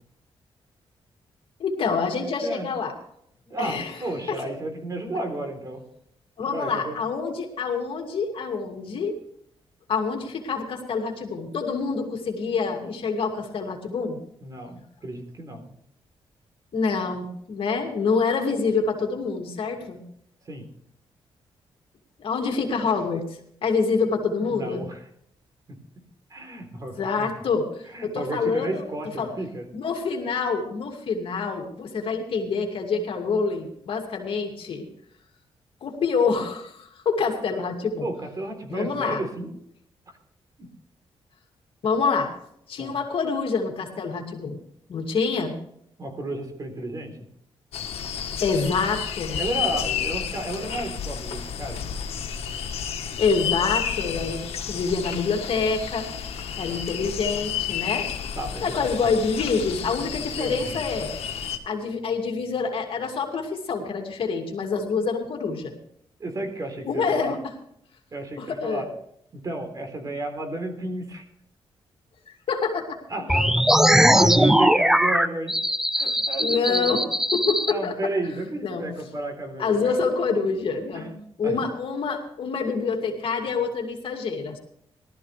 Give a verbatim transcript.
Então, a gente já chega É. lá. Ah, poxa, aí você vai ter que me ajudar agora, então. Vamos Vai, eu lá. tô... Aonde, aonde, aonde, aonde ficava o Castelo Rá Tim-Bum? Todo mundo conseguia enxergar o Castelo Rá Tim-Bum? Não, acredito que não. Não, né? Não era visível para todo mundo, certo? Sim. Onde fica Hogwarts? É visível para todo mundo? Não. Exato. Eu tô falando, tô falando. No final, no final, você vai entender que a J K. Rowling, basicamente, copiou o Castelo Rá Tim-Bum. O Castelo Rá Tim-Bum. Vamos lá. Assim. Vamos lá. Tinha uma coruja no Castelo Rá Tim-Bum, não tinha? Uma coruja super inteligente? Exato. Ela era, ela, ela era mais forte, cara. Exato. A gente vivia na biblioteca. Era inteligente, né? Tá, não é quase igual a Edviges? A única diferença é a Edviges era, era só a profissão que era diferente, mas as duas eram coruja. Eu sabe o que eu achei que você ia falar? Eu achei que você ia falar. Então, essa daí é a Madame Pince. Não. Não, peraí, não sei se comparar com a minha. As duas são coruja. Uma, uma, uma é bibliotecária e a outra é mensageira.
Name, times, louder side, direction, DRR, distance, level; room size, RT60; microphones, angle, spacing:
voice 1, 1.6-2.9 3.6-3.9 4.3-4.5 6.4-9.1 9.9-14.2 16.7-20.0 22.2-23.2 23.6-24.9 27.0-28.8 29.2-29.3 29.7-34.9 35.8-38.0 38.7-39.2 41.8-42.3 42.7-44.6 44.9-45.5 48.4-49.4 53.2-54.4 54.7-56.1 56.6-58.1 58.6-61.1 61.6-65.8 66.8-67.4 68.4-68.9 72.5-72.9 73.2-73.5 76.0-77.9 78.6-78.9 79.6-81.1 81.4-84.6, left 5 dB, 60° left, 3 dB, 2.5 m, -26 dB
voice 2, 2.2-2.7 3.5-5.8 6.5-7.0 14.4-15.7 20.5-20.7 24.5-25.0 25.7-25.8 26.3-27.4 27.9-29.7 38.0-39.5 40.6-40.7 42.8-42.9 46.0-47.2 49.4-51.8 58.4-58.9 60.3-60.9 66.2-67.3 68.1-68.9 69.3-71.2 73.1-73.6 73.9-75.6 76.0-77.0 77.7-80.0 80.9-81.6, right 2 dB, 35° right, 5 dB, 3.6 m, -32 dB
sound 1, 47.7-61.6, left 8 dB, 85° left, 1.5 m, -31 dB
sound 2, 73.3-77.7, equal, 5° right, 0.7 m, -20 dB
18.5 x 13.0 x 3.4 m, 0.70 s
cardioid pair, 115°, 10 cm